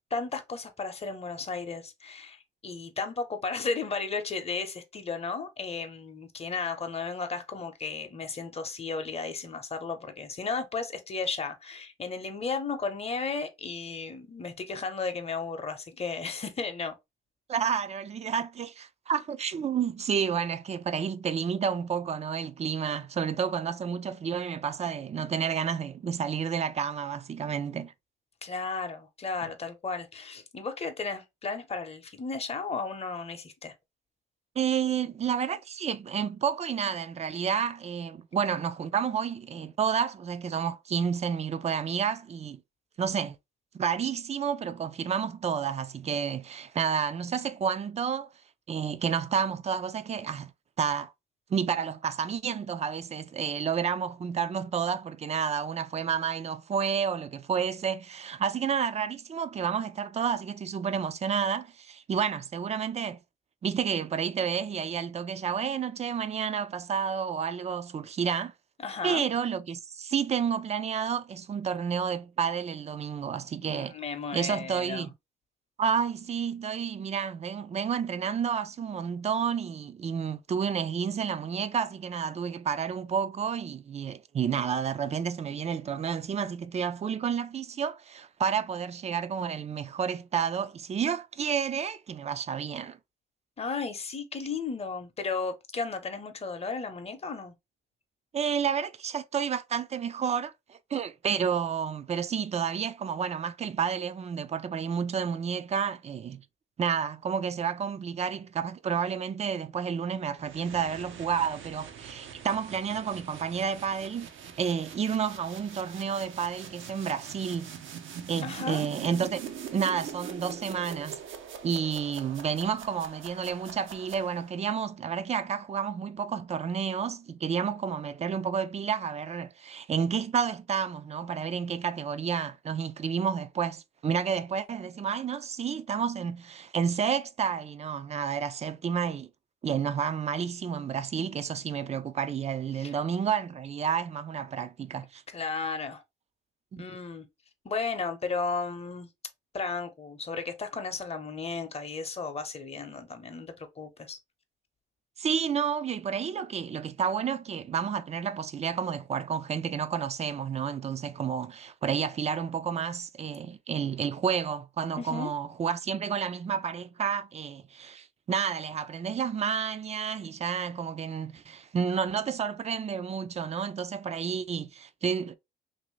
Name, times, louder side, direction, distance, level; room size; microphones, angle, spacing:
voice 1, 0.1-16.9 28.4-33.7 68.8-69.2 73.7-75.1 93.6-97.5 118.4-118.8 142.7-142.9 145.3-146.0 146.8-147.3 147.6-149.1 149.5-154.2 165.0-165.3, left 4 dB, 30° left, 0.8 m, -34 dB
voice 2, 17.5-27.9 34.6-42.6 43.0-43.4 43.7-48.3 48.7-50.5 50.8-51.1 51.5-63.2 63.6-68.5 69.0-73.9 74.3-75.1 75.8-93.0 98.3-106.4 106.8-114.3 114.6-117.7 118.3-119.4 119.7-121.2 121.6-139.3 139.6-145.2 146.7-146.8 155.2-175.4, right 7 dB, 35° right, 0.4 m, -30 dB
sound 1, 110.4-124.7, right 8 dB, 75° right, 0.6 m, -43 dB
2.9 x 2.7 x 3.1 m
cardioid pair, 90°, 20 cm